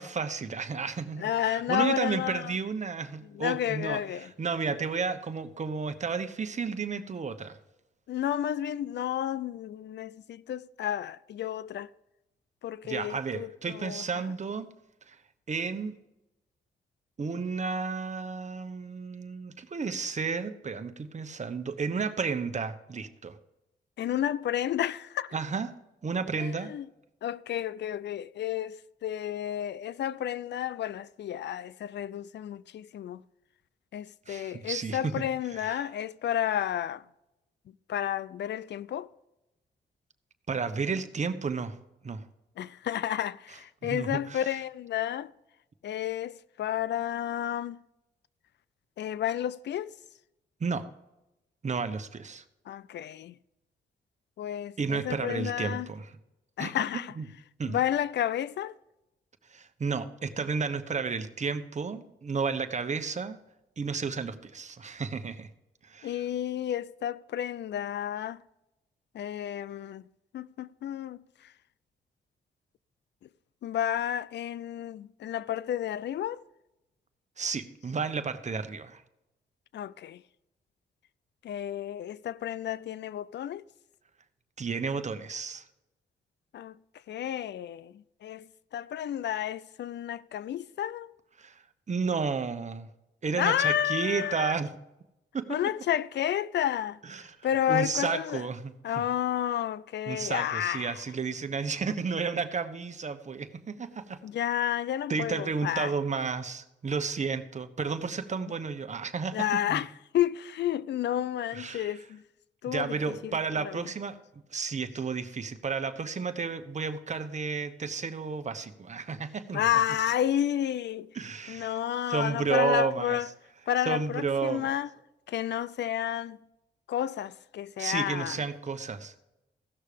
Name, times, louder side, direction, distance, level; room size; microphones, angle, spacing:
voice 1, 0.0-7.6 12.8-14.7 15.1-15.2 15.5-15.9 17.2-23.4 25.3-25.7 26.0-26.7 34.3-35.1 35.5-35.8 40.5-41.8 42.0-42.2 43.8-44.5 50.6-50.9 51.6-52.4 54.8-56.1 56.6-56.8 57.2-57.3 57.6-57.8 59.5-63.4 63.8-65.5 65.8-66.1 77.4-79.0 84.6-85.6 91.4-92.9 93.2-94.7 95.3-95.6 97.1-97.4 97.7-98.7 100.1-104.2 105.1-109.8 111.5-111.9 112.7-114.2 114.5-119.7 121.1-121.8 122.1-123.2 123.8-124.7 127.8-129.1, right 5 dB, 40° right, 1.1 m, -32 dB
voice 2, 1.2-2.6 3.3-4.3 8.1-11.9 12.6-14.3 24.0-25.3 26.3-26.9 27.2-33.2 33.9-37.0 37.9-39.1 42.6-45.3 45.8-47.8 49.0-49.9 52.7-53.3 54.4-55.9 56.6-57.1 57.7-58.7 66.0-68.4 69.1-70.0 70.3-71.2 73.6-76.4 79.7-80.2 81.4-83.6 86.5-86.8 87.1-88.5 88.7-91.1 93.3-94.6 95.5-97.0 97.4-98.4 98.8-101.0 104.2-105.9 109.3-109.9 110.1-112.2 112.6-112.9 113.6-113.9 119.5-121.1 121.5-123.3 123.7-124.9 125.3-126.4 126.9-128.4, left 11 dB, 70° left, 0.4 m, -31 dB
16.0 x 6.5 x 5.0 m
cardioid pair, 70°, 18 cm